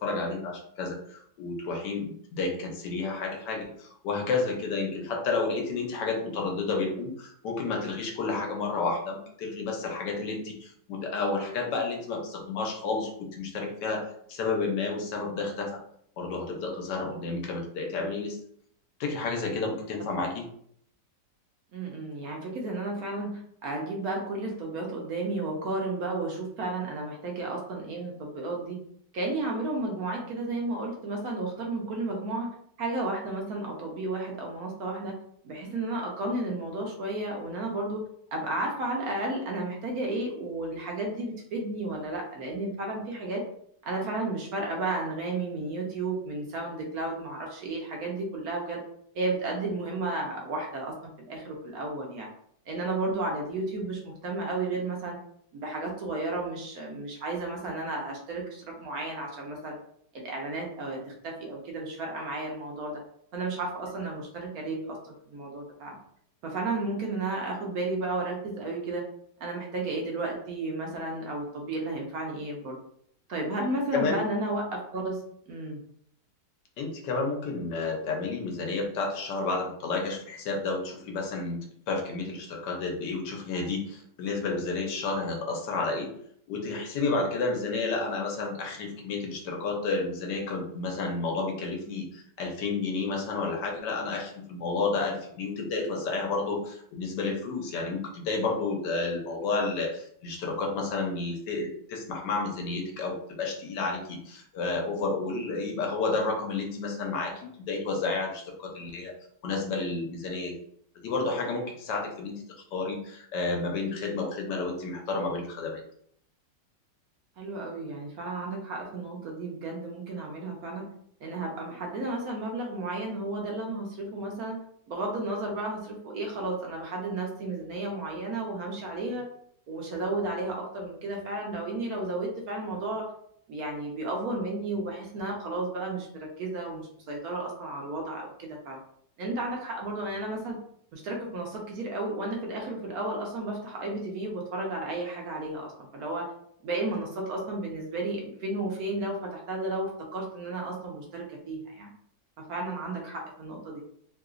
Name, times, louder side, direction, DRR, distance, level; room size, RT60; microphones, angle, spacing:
voice 1, 0.0-15.8 16.2-18.4 19.0-20.5 73.9-74.2 76.8-81.6 81.9-86.1 86.5-109.1 109.4-110.5 111.0-112.4 112.7-115.8, left 3 dB, 75° left, 1 dB, 1.3 m, -31 dB
voice 2, 21.7-28.8 29.1-35.2 35.4-38.0 38.3-43.4 43.8-48.8 49.1-52.3 52.7-55.2 55.5-59.8 60.1-63.0 63.3-66.0 66.4-69.0 69.4-72.8 73.3-75.8 117.4-120.9 121.2-124.6 124.9-129.3 129.7-133.1 133.5-138.8 139.2-140.6 140.9-146.3 146.6-151.9 152.5-153.8, right 2 dB, 70° right, 0 dB, 1.0 m, -33 dB
3.2 x 2.8 x 2.4 m, 0.67 s
omnidirectional pair, 1.9 m